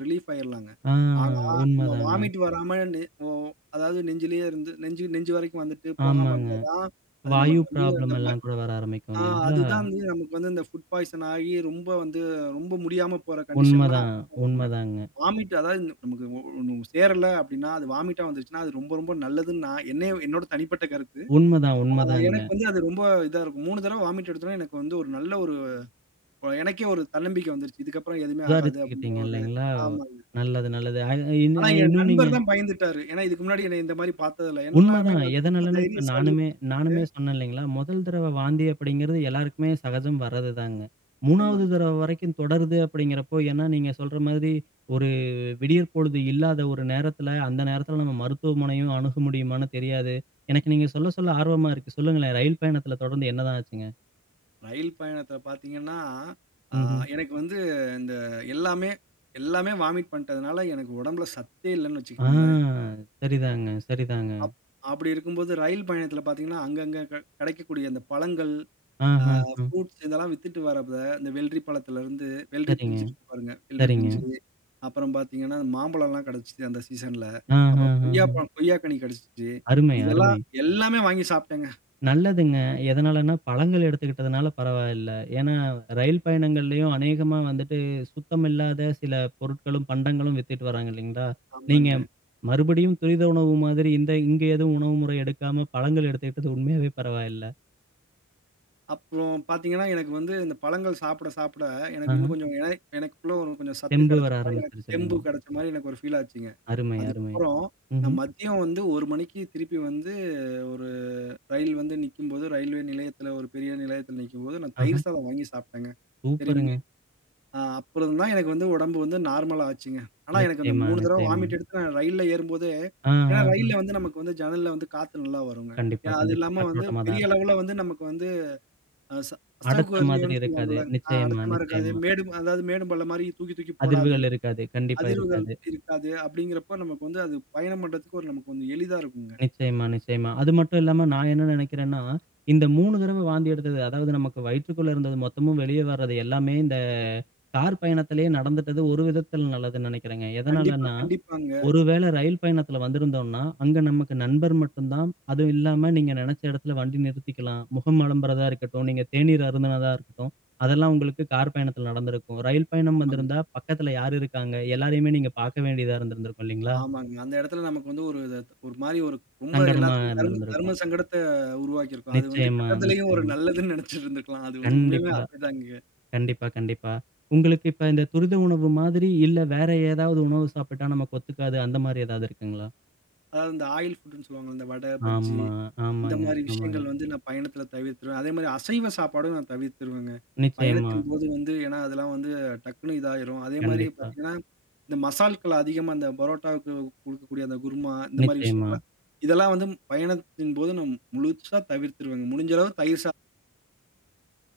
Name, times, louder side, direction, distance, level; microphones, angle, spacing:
voice 1, 0.0-0.8 1.2-6.9 7.2-8.3 9.1-14.1 14.3-14.7 15.2-21.3 21.9-25.9 26.4-29.5 29.7-30.2 31.6-35.3 35.6-36.3 36.9-37.1 41.4-41.7 54.6-56.3 56.7-59.0 59.3-62.6 64.4-64.5 64.8-68.7 69.2-73.0 73.3-74.4 74.8-77.4 77.7-79.6 80.0-81.8 91.5-92.0 98.9-106.5 107.0-107.7 108.0-115.9 116.4-116.7 117.5-122.9 123.3-125.8 126.0-128.6 129.1-129.4 129.7-134.3 135.0-139.4 150.5-151.7 163.0-163.3 166.7-175.8 183.3-185.5 186.0-190.2 190.6-194.4 194.9-198.8 199.2-203.1, right 2 dB, 65° right, 2.9 m, -27 dB
voice 2, 0.8-2.3 6.0-6.6 7.2-9.9 13.5-15.1 21.3-22.5 28.5-30.0 30.3-32.4 34.7-40.9 41.2-44.6 44.9-50.2 50.5-53.9 56.7-57.1 62.2-64.5 69.0-69.7 72.7-73.1 73.8-74.2 77.5-78.4 79.7-80.4 82.0-91.3 91.7-92.0 92.4-97.5 102.1-102.3 103.9-105.2 106.7-107.4 107.9-108.2 114.8-115.0 116.2-116.8 120.3-121.5 123.0-123.7 125.8-126.4 126.7-127.2 129.6-132.0 133.8-135.5 139.4-142.2 142.5-147.2 147.5-151.1 151.6-160.3 160.6-166.8 169.5-170.5 172.1-173.3 174.6-175.3 176.1-177.0 177.3-182.7 185.0-186.8 190.4-191.0 193.6-194.1 198.2-198.8, right 2 dB, 45° right, 1.6 m, -23 dB
head